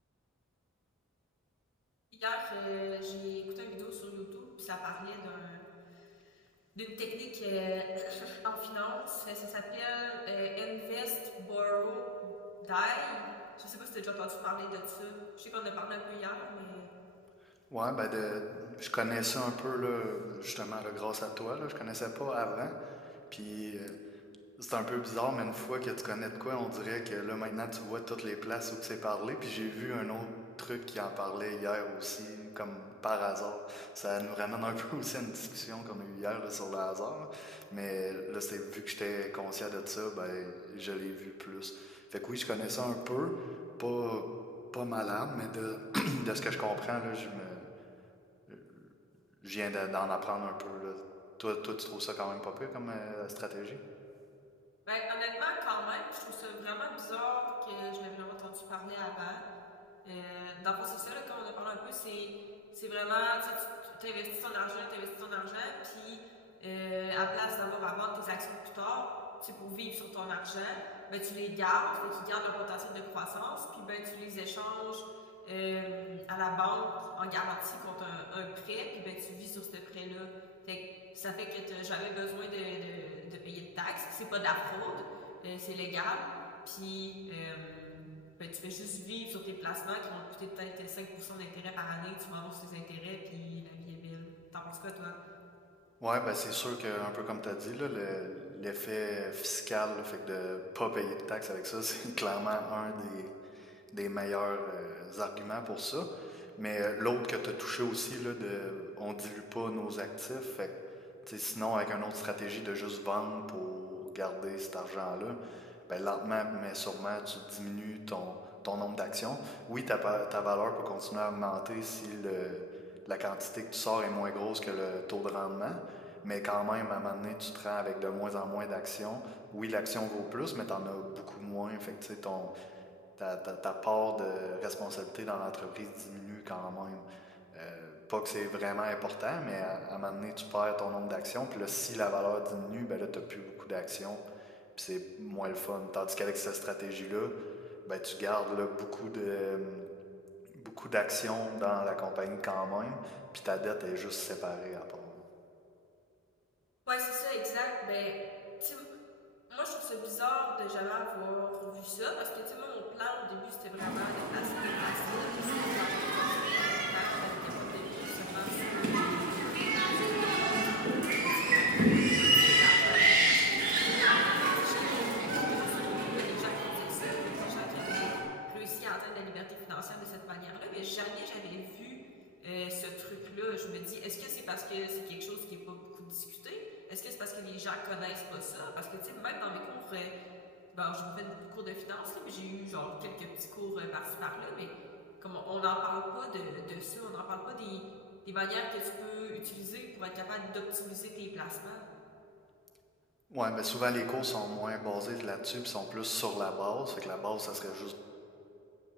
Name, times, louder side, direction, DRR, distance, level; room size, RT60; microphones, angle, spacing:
voice 1, 2.2-5.6 6.7-12.3 12.7-16.9 54.9-59.4 60.0-62.3 62.8-66.3 66.6-69.1 69.4-70.8 71.1-75.0 75.4-76.9 77.2-80.3 80.7-80.8 81.1-86.3 86.7-88.1 88.4-95.2 156.9-158.2 158.6-158.8 159.5-171.9 172.2-173.7 174.1-182.0 182.4-186.6 186.9-190.3 190.7-194.7 195.2-197.8 198.3-201.8, left 3 dB, 65° left, 3 dB, 1.4 m, -38 dB
voice 2, 17.7-24.0 24.6-44.3 44.7-47.7 48.5-48.6 49.4-51.0 51.4-53.8 96.0-110.7 111.3-118.4 118.6-122.6 123.1-132.8 133.2-147.6 147.9-149.9 150.5-155.2 203.3-207.9, left 1 dB, ahead, 3 dB, 0.8 m, -37 dB
sound 1, 163.8-178.2, right 1 dB, 40° right, 1.7 m, -29 dB
15.5 x 6.1 x 6.9 m, 2.8 s
head